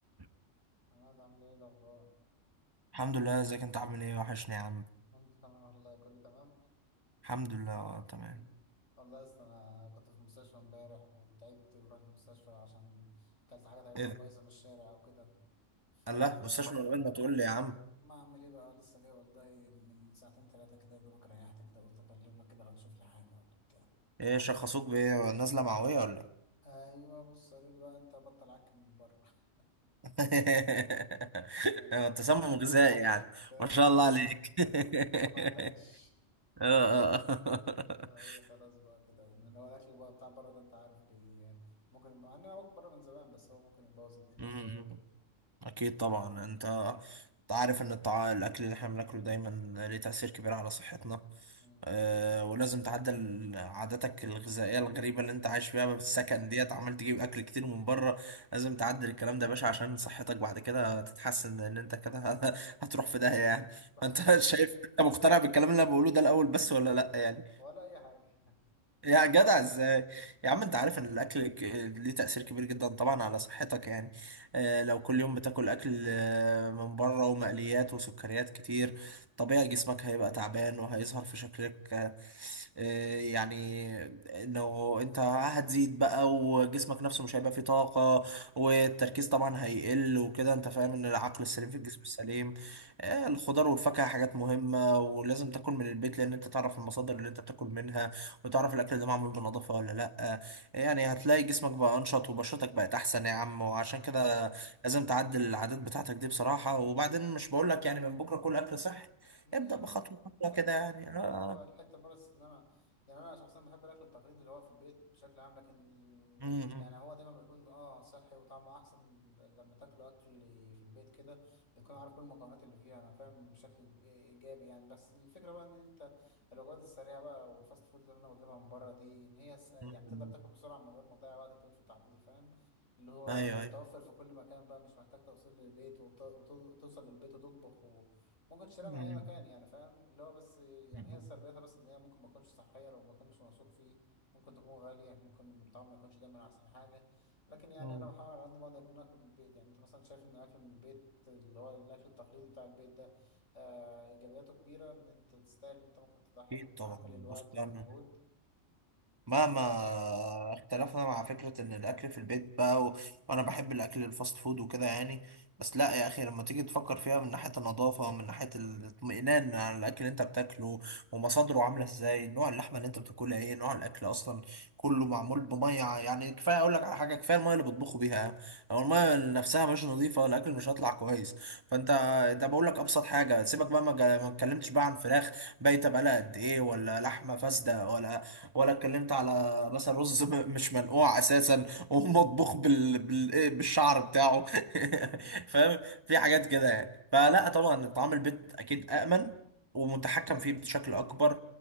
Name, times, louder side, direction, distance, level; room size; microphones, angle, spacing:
voice 1, 0.9-2.1 5.1-6.6 8.1-8.5 9.0-15.3 15.9-16.7 18.0-23.9 26.6-29.3 31.8-32.0 33.5-34.3 34.6-34.8 35.2-36.1 37.5-41.6 41.9-45.0 51.6-52.1 55.9-56.1 64.0-64.7 67.6-68.6 91.2-91.6 104.0-104.3 109.5-110.0 110.5-112.7 113.1-116.5 116.8-132.6 133.0-138.1 138.5-144.0 144.3-158.1 195.0-195.4, left 2 dB, 65° left, 5.0 m, -54 dB
voice 2, 2.9-4.8 7.2-8.4 13.9-14.1 16.1-17.8 24.2-26.2 30.0-35.7 36.6-38.4 44.4-45.0 45.6-47.2 47.5-51.2 51.8-64.7 65.0-67.4 69.0-109.1 109.5-110.1 110.4-111.6 116.4-116.8 129.8-130.2 133.3-133.7 138.9-139.2 140.9-141.3 147.8-148.1 156.5-157.0 157.6-157.7 159.3-165.2 165.6-199.3 199.7-201.4, right 3 dB, 20° right, 1.3 m, -31 dB
30.0 x 19.5 x 9.9 m
omnidirectional pair, 1.3 m